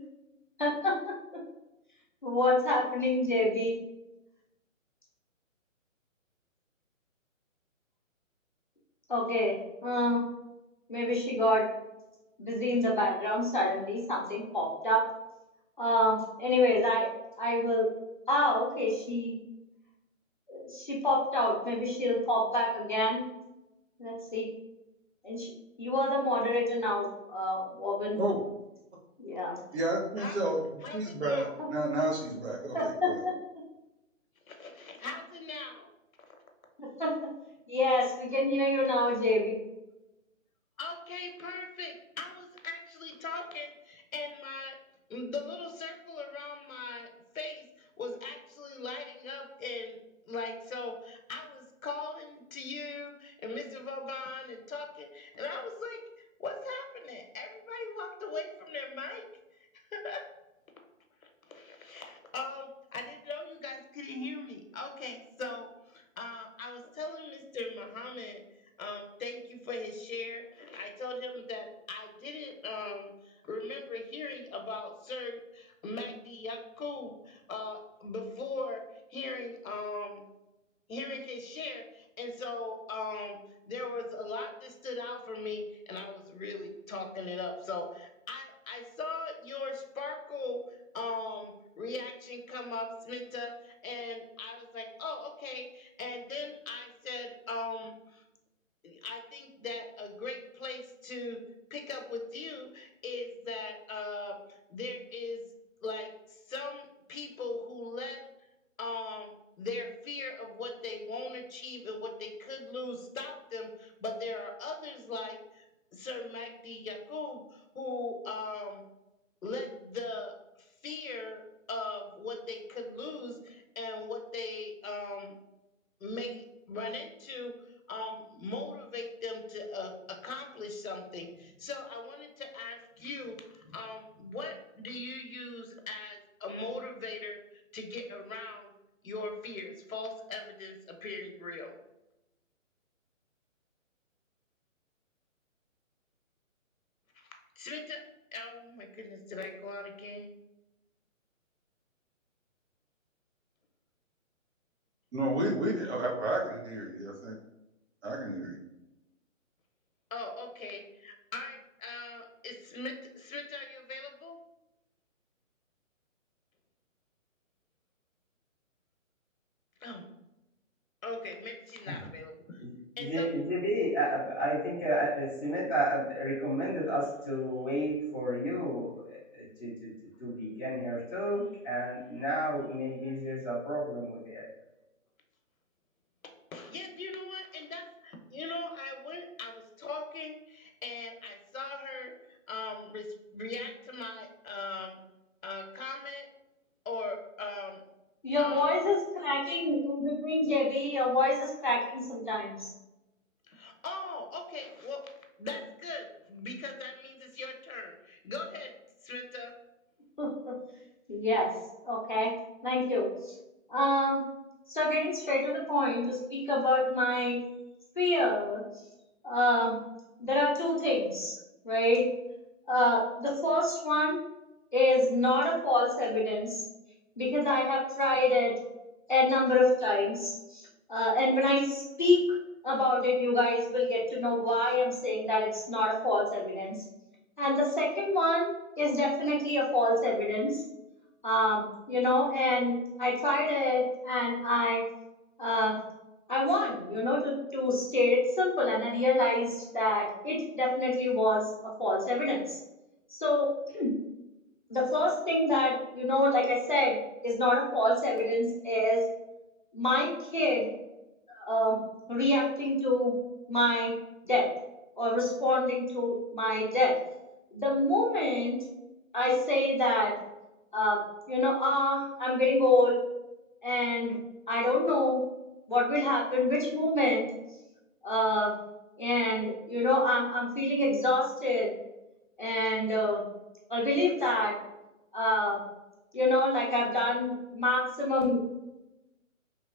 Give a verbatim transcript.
What's happening, J B? Okay. Uh, maybe she got busy in the background. Suddenly, something popped up. Uh, anyways, I I will. Ah, okay. She she popped out. Maybe she'll pop back again. Let's see. And she, you are the moderator now, uh, Wobbin. Oh, Yeah. yeah. After, So wait she's a back now. now. Now she's back. Okay, go ahead. After now. Yes, we can hear you now, J B. Okay, perfect. I was actually talking and my the little circle around my face was actually lighting up and like so I was calling to you and Mister Vauban and talking and I was like, what's happening? Everybody walked away from their mic. Um, I didn't know you guys couldn't hear me. Okay, so uh, I was telling Mister Muhammad, um, thank you for his share. I told him that I didn't um, remember hearing about Sir Magdi Yaqub uh, before hearing um, hearing his share, and so um there was a lot that stood out for me and I was really talking it up. So i i saw your sparkle um reaction come up, Smita, and I was like, oh, okay. And then I said, um I think that a great place to pick up with you is that uh there is like some people who let um their fear of what they won't achieve and what they could lose stop them, but there are others like Sir Magdi Yaqub who um let the fear of what they could lose and what they um may run into um motivate them to uh, accomplish something. So I wanted to ask you, um what do you use as a motivator to get around your fears, false evidence appearing real? Smita. Oh my goodness, did I go out again? No, we we can. I, I can hear you. I think I can hear you. Oh, okay. All right. Uh is smith smith are you available? Oh, okay, maybe she's not available. And so J- JB, uh, uh, I think uh, uh, Sumita uh, recommended us to wait for you uh, to, to, to, to begin her talk, and now maybe there's a problem with it. yeah, you know what? And that's, you know, I went, I was talking and I saw her um re- react to my um uh comment or um Your um voice is cracking in between, J B. Your voice is cracking sometimes. oh, okay. Well, that's good because that means it's your turn. Go ahead, Smita. Yes. Okay. Thank you. Um, so getting straight to the point to speak about my fear, um, there are two things, right? Uh, the first one is not a false evidence because I have tried it a number of times. Uh, and when I speak about it, you guys will get to know why I'm saying that it's not a false evidence. And the second one is definitely a false evidence. Um, you know, and I tried it and I uh, I won, you know, to, to state it simple. And I realized that it definitely was a false evidence. So the first thing that, you know, like I said, is not a false evidence is my kid um reacting to my death or responding to my death. The moment I say that, uh, you know, ah, I'm getting old and I don't know what will happen, which moment, uh, and you know, I'm I'm feeling exhausted, and uh, I believe that, uh, you know, like I've done maximum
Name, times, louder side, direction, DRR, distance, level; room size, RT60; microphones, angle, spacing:
voice 1, 0.6-0.9 2.2-3.8 9.1-9.5 9.8-10.2 10.9-11.6 12.4-15.0 15.8-17.1 17.4-17.9 18.3-19.4 20.5-23.2 24.0-24.5 25.2-25.5 25.8-28.2 29.2-29.6 32.7-33.3 37.0-37.1 37.7-39.6 198.2-202.7 210.2-210.3 211.1-211.5 211.8-212.3 212.6-213.3 213.7-214.2 214.7-217.4 218.0-218.6 219.2-219.8 220.2-221.3 221.6-222.0 222.7-224.2 224.7-226.6 227.2-228.5 229.1-232.4 232.6-236.8 237.4-240.6 241.2-244.8 245.4-245.7 246.3-251.4 251.8-252.6 253.1-253.5 253.7-253.9 254.7-257.0 257.2-259.0 259.7-260.6 261.3-261.8 262.1-263.1 263.5-263.9 264.2-264.4 265.0-266.9 267.5-268.6 269.1-270.1 270.7-271.0 271.3-273.0 273.6-274.1 274.5-275.2 275.7-277.2 278.0-278.5 279.0-281.7 282.4-283.2 283.7-284.5 285.1-285.6 286.1-288.4, left 1 dB, 40° left, -4 dB, 0.5 m, -27 dB
voice 2, 29.7-30.6 30.9-33.2 155.1-157.4 158.0-158.6, right 1 dB, 55° right, -1 dB, 0.8 m, -31 dB
voice 3, 30.8-31.5 34.5-35.9 40.8-44.8 45.1-47.1 47.3-50.0 50.3-59.2 59.9-60.2 61.5-68.4 68.8-78.8 79.1-80.2 80.9-83.4 83.7-98.2 98.8-101.4 101.7-105.4 105.8-108.2 108.8-115.6 115.9-118.8 119.4-120.3 120.6-121.4 121.7-125.4 126.0-138.7 139.0-141.8 147.2-147.3 147.6-148.0 148.3-150.3 160.1-164.4 169.8-170.1 171.0-172.6 173.0-173.3 186.5-193.1 193.3-195.0 195.4-196.3 196.9-197.8 198.4-198.9 203.5-205.0 205.4-208.7 209.0-209.5, left 3 dB, 85° left, 4 dB, 0.8 m, -40 dB
voice 4, 173.1-179.9 180.2-184.4, equal, 15° left, -9 dB, 0.8 m, -32 dB
3.0 x 2.9 x 2.4 m, 0.94 s
hypercardioid pair, 165°, 40 cm